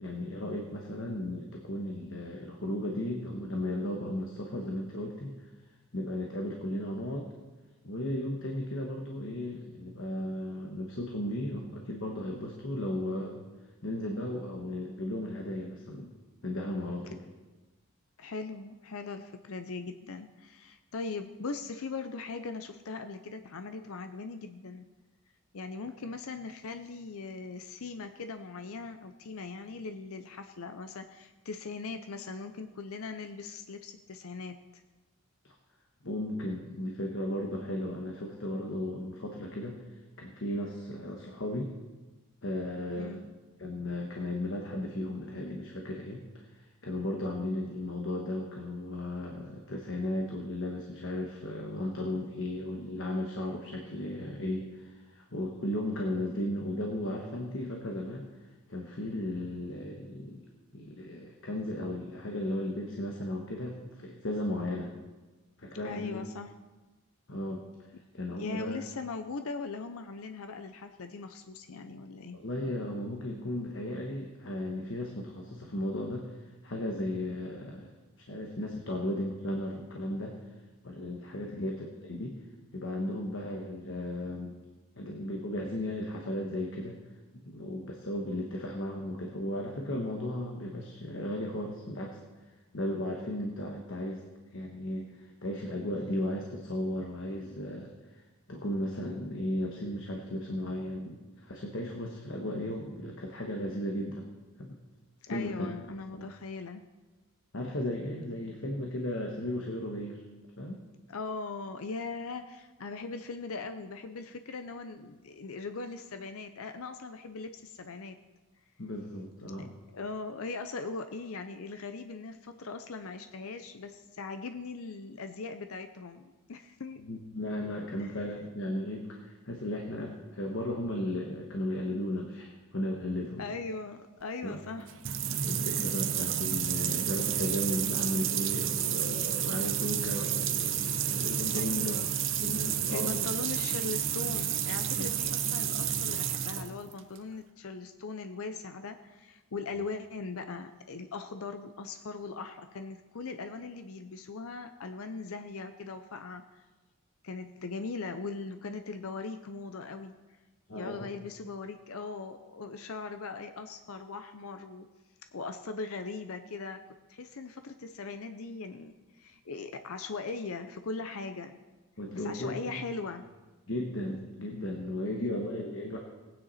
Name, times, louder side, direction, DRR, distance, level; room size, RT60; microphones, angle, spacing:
voice 1, 0.0-5.3 5.9-7.3 7.8-13.4 13.8-16.1 16.4-17.3 35.4-35.5 36.0-39.8 40.2-41.7 42.4-43.2 43.6-58.3 58.7-60.4 60.7-64.9 65.6-66.2 67.3-67.6 68.1-68.8 72.3-77.9 78.3-80.4 80.8-82.4 82.7-84.6 85.0-87.0 87.4-92.2 92.7-94.2 94.5-104.3 104.6-104.8 105.3-105.7 106.1-106.3 107.5-110.2 110.6-110.8 118.8-119.7 127.0-133.4 134.4-134.6 135.4-142.1 142.4-143.3 145.0-145.1 160.7-161.1 172.0-172.8 173.7-176.0, left 1 dB, 60° left, 1 dB, 1.3 m, -35 dB
voice 2, 18.2-24.9 25.5-34.7 43.0-43.2 65.8-66.5 68.4-72.4 81.3-81.7 105.3-106.8 111.1-118.2 119.6-119.7 119.9-127.0 128.0-128.1 133.4-134.9 141.5-142.2 142.9-156.5 157.2-160.2 160.7-164.9 165.3-166.8 167.1-171.6 172.1-173.2 175.1-175.5, left 4 dB, 75° left, 8 dB, 0.6 m, -40 dB
sound 1, 134.8-147.2, right 9 dB, 55° right, 0.7 m, -30 dB
18.0 x 9.4 x 4.2 m, 1.2 s
head